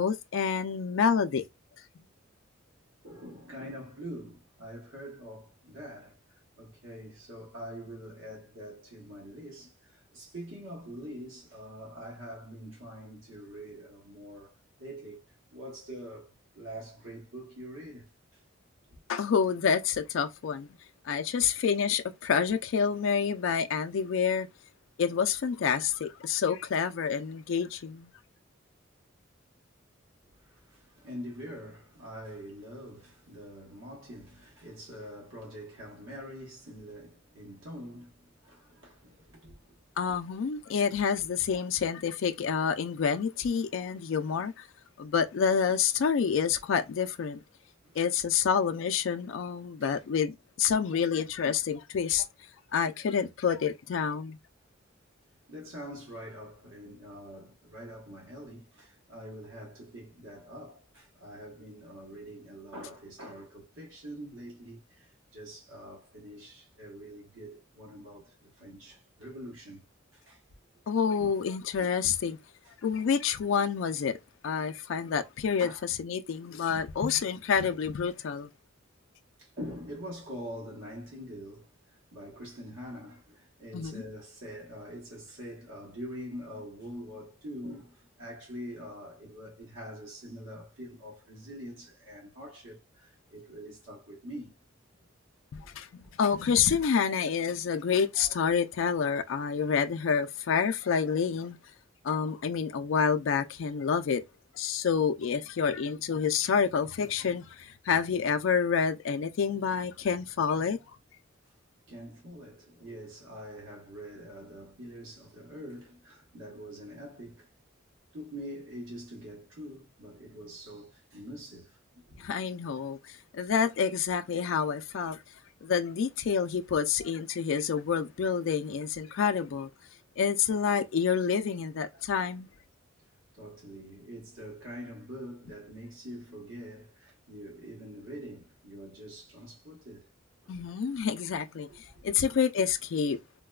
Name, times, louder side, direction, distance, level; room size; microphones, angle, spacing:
voice 1, 0.0-1.4 19.1-20.7 21.0-24.5 25.0-28.1 40.0-44.7 45.0-47.4 48.0-52.3 52.7-54.4 70.9-72.4 72.8-78.5 83.7-84.0 95.5-95.9 96.2-101.6 102.0-104.2 104.5-110.8 122.2-125.2 125.6-129.7 130.2-132.5 140.5-143.2, left 6 dB, 75° left, 0.4 m, -28 dB
voice 2, 3.0-15.2 15.5-18.4 18.9-19.0 30.3-39.8 40.1-40.2 47.8-48.0 49.8-50.0 55.5-69.9 70.1-70.4 71.2-71.3 72.6-72.7 75.6-75.8 79.4-94.5 111.9-117.5 118.1-122.3 125.5-125.6 131.9-132.0 133.3-140.1 140.4-140.5, equal, 80° right, 1.2 m, -45 dB
3.9 x 2.1 x 2.2 m
head